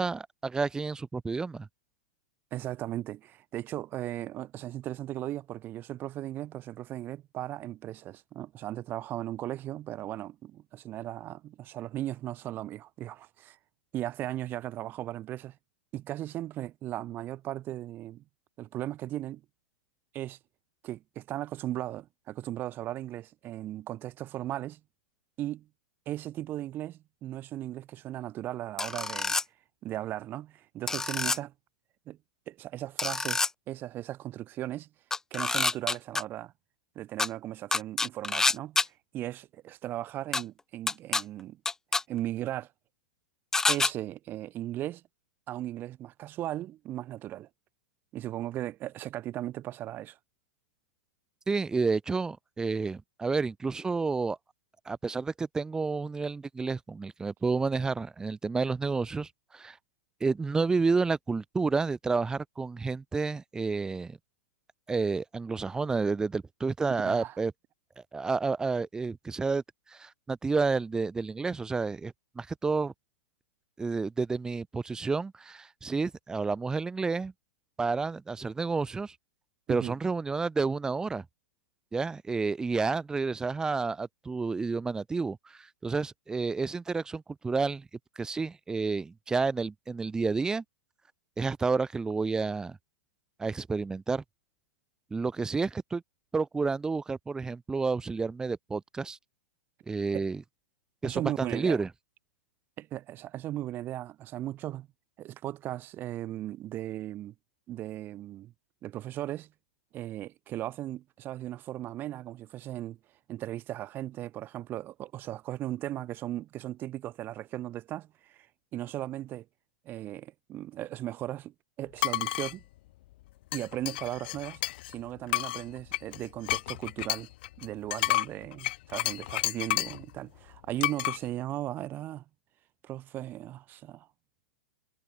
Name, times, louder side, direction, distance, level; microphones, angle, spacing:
voice 1, 0.0-1.7 51.5-54.4 54.9-59.8 60.2-64.2 64.9-67.5 68.0-69.6 69.9-72.9 73.8-77.3 77.8-79.1 79.7-81.2 81.9-87.9 88.2-90.6 91.4-92.8 93.4-94.2 95.1-96.0 96.3-99.2 99.9-100.4 101.0-101.9, right 4 dB, 10° right, 1.1 m, -30 dB
voice 2, 2.5-13.6 13.9-15.6 15.9-18.2 18.6-19.4 20.1-20.4 20.8-24.8 25.4-25.7 26.1-29.4 29.8-31.5 32.1-32.2 32.5-34.9 35.3-36.5 36.9-41.6 42.1-42.7 43.7-45.0 45.5-47.5 48.1-50.2 67.0-67.4 79.7-80.0 100.1-100.3 101.0-101.8 102.8-104.9 105.2-107.3 107.7-108.5 108.8-109.5 109.9-113.0 113.3-118.5 118.7-119.4 119.8-122.6 123.5-124.6 124.9-127.3 127.6-132.2 132.8-134.1, right 13 dB, 30° right, 6.6 m, -37 dB
sound 1, 28.8-29.4 30.9-31.4 33.0-33.5 35.1-36.2 37.2-37.3 37.7-38.9 40.3-40.4 40.9-41.2 41.7-42.0 43.5-43.9, left 3 dB, 10° left, 0.6 m, -27 dB
sound 2, 122.0-122.5 123.5-124.9 125.3-130.0 130.8-131.2, left 17 dB, 55° left, 1.6 m, -30 dB
hypercardioid pair, 110°, 6 cm